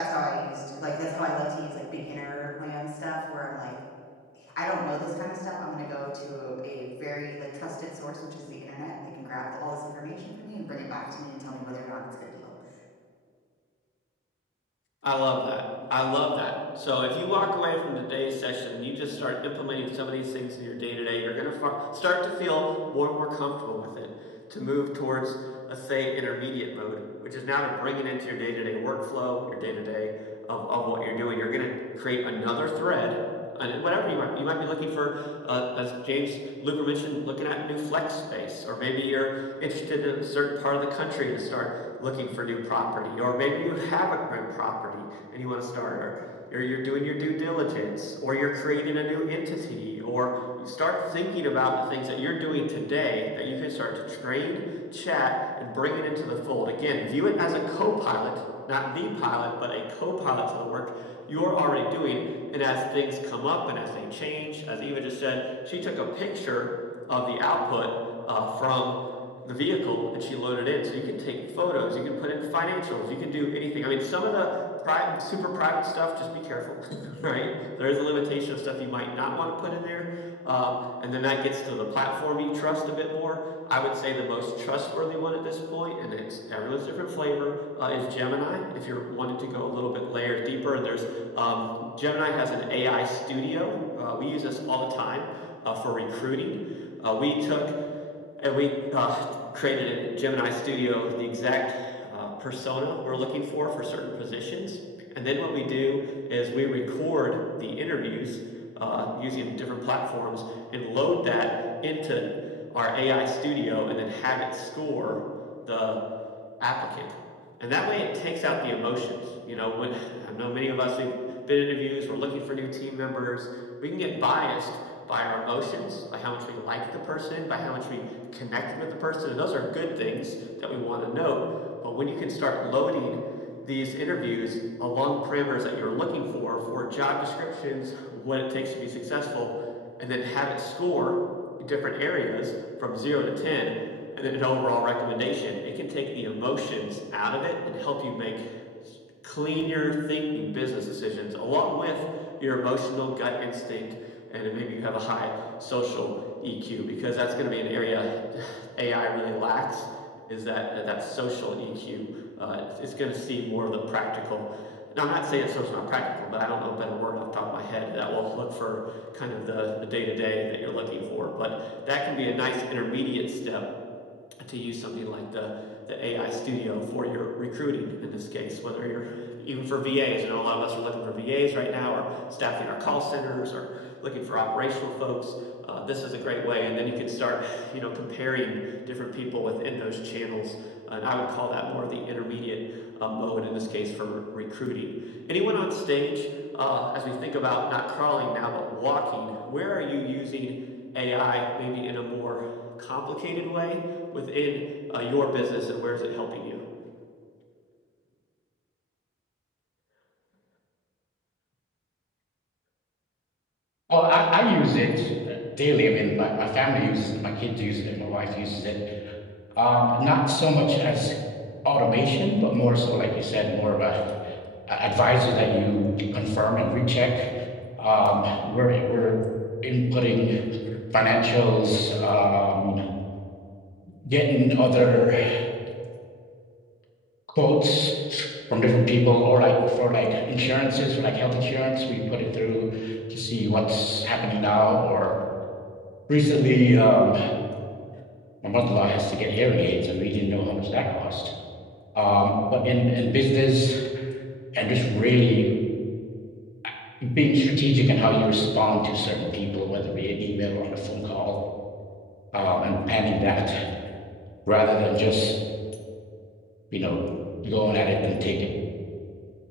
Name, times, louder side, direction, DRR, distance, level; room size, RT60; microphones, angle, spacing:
voice 1, 0.0-3.7 4.4-12.5, equal, 65° left, -5 dB, 1.5 m, -34 dB
voice 2, 15.0-15.6 15.9-24.1 24.5-30.1 30.5-33.2 33.5-46.3 46.5-66.7 67.1-67.9 68.2-69.0 69.4-97.7 98.4-99.3 99.5-104.8 105.1-108.4 108.8-112.3 112.7-115.2 115.7-116.0 116.6-117.1 117.6-133.2 133.6-139.7 140.0-141.2 141.6-143.7 144.2-149.0 149.2-156.1 156.4-159.9 160.3-173.7 174.5-196.3 196.5-200.6 200.9-204.6 204.9-206.6, left 2 dB, 80° left, 2 dB, 0.9 m, -29 dB
voice 3, 213.9-219.1 219.6-221.1 221.6-224.4 224.7-227.5 227.8-229.2 229.6-230.6 230.9-232.9 233.9-235.4 237.4-245.1 246.1-247.3 248.4-251.3 251.9-254.1 254.5-255.5 257.0-261.3 262.3-263.7 264.5-265.4 266.7-267.0 267.4-268.5, left 1 dB, 50° left, 1 dB, 1.3 m, -22 dB
14.0 x 6.7 x 2.9 m, 2.1 s
head